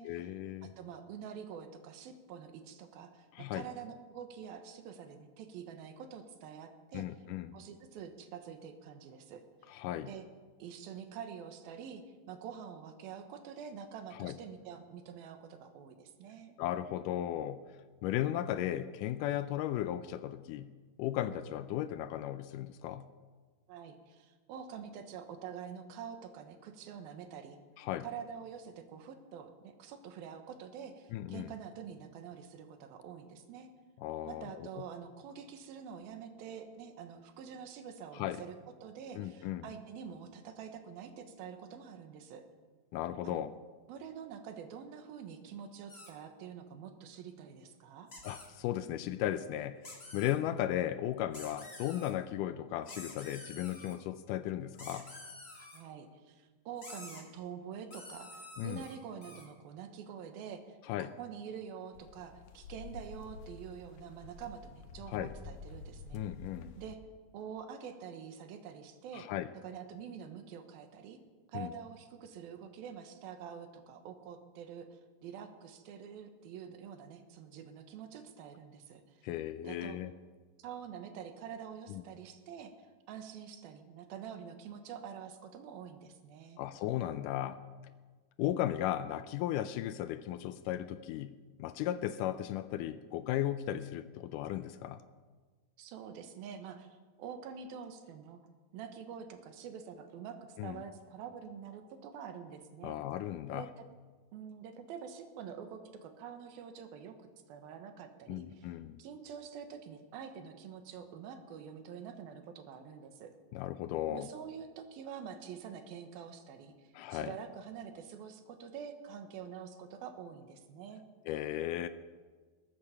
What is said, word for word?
あええ。と、まあ、うなり声とか尻尾の位置とか、ま、はい。体の動きや仕草でね、敵意がないことを伝え合っうて、んうん。少しずつ近づいていく感じです。はい。で、一緒に狩りをしたり、ま、ご飯を分け合うことで仲間とはい。してみてあ認め合うことが多いですね。なるほど。群れの中で喧嘩やトラブルが起きちゃった時、狼たちはどうやって仲直りするんですか？はい。狼たちはお互いの顔とかね、口を舐めたり、はい。体を寄せてこうふっとね、そっと触れ合うことで、うんうん。喧嘩の後に仲直りすることが多いんですね。あまた、あと、ああ。の、攻撃するのをやめて、ね、あの、服従の仕草をはい。見せることで、うんうん。相手にもう戦いたくないって伝えることもあるんです。なるほあの、ど。群れの中でどんな風に気持ちを伝え合っているのかもっと知りたいですか？あ、そうですね、知りたいですね。群れの中で狼はどんな鳴き声とか仕草で自分の気持ちを伝えてるんですか？はい。狼は遠吠えとか、うなりうん。声などのこう鳴き声で、はい。ここにいるよとか、危険だよっていうような、まあ、仲間とね、情報はい。を伝えてるんですうんうね。ん。で、尾を上げたり下げたりして、はい。とかね、あと耳の向きを変えたり、うん。体を低くする動きで、まあ、従うとか、怒ってる、リラックスしてるっていうようなね、その自分の気持ちを伝えるんです。へで、あと、え。顔を舐めたり、体を寄うん。せたりして、安心したり、仲直りの気持ちを表すことも多いんですね。あ、そうなんだ。狼が鳴き声や仕草で気持ちを伝えるとき、間違って伝わってしまったり、誤解が起きたりするってことはあるんですか？そうですね。まあ、狼同士でも鳴き声とか仕草がうまくうん。伝わらずトラブルになることがあるんですね。ああ、あるんで、だ。たうん、で、例えば尻尾の動きとか顔の表情がよく伝わらなかったうり、んうん。緊張している時に相手の気持ちをうまく読み取れなくなることがあるんです。なるほまあ、そうど。いう時は、まあ、小さな喧嘩をしたり、しはい。ばらく離れて過ごすことで関係を直すことが多いんですね。ええ。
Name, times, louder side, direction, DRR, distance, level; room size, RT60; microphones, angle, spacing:
voice 1, 0.0-0.7 3.3-3.7 6.9-7.6 9.7-10.1 14.2-14.4 16.6-17.6 18.0-20.7 21.0-23.1 27.8-28.1 31.1-31.5 34.0-34.8 38.2-38.4 39.2-39.7 42.9-43.5 48.2-55.1 58.6-58.8 60.9-61.1 65.1-65.3 66.1-66.7 69.1-69.5 71.5-71.7 79.2-80.1 81.9-82.0 86.6-87.6 88.4-95.0 100.6-100.8 102.8-103.7 108.3-109.0 113.5-114.3 117.0-117.3 121.3-121.9, left 12 dB, 80° left, 12 dB, 1.9 m, -36 dB
voice 2, 0.6-7.1 7.5-9.4 10.1-10.2 10.6-16.6 23.7-27.6 28.0-33.7 34.3-42.4 43.2-43.4 43.9-48.1 55.5-66.2 66.8-67.0 67.3-69.3 69.6-71.2 71.5-79.3 79.6-80.0 80.6-86.6 95.8-98.4 98.7-103.0 103.5-103.7 104.3-107.2 107.5-108.7 109.0-113.3 114.1-121.0, right 7 dB, 85° right, 8 dB, 3.0 m, -47 dB
sound 1, 45.9-46.1 48.1-48.5 49.8-50.3 51.3-52.1 52.9-53.9 54.7-55.8 56.8-57.2 57.9-59.5, left 2 dB, 20° left, 2.0 m, -49 dB
sound 2, 61.9-67.0, left 3 dB, 65° left, 2.2 m, -50 dB
20.5 x 8.7 x 7.1 m, 1.4 s
omnidirectional pair, 4.2 m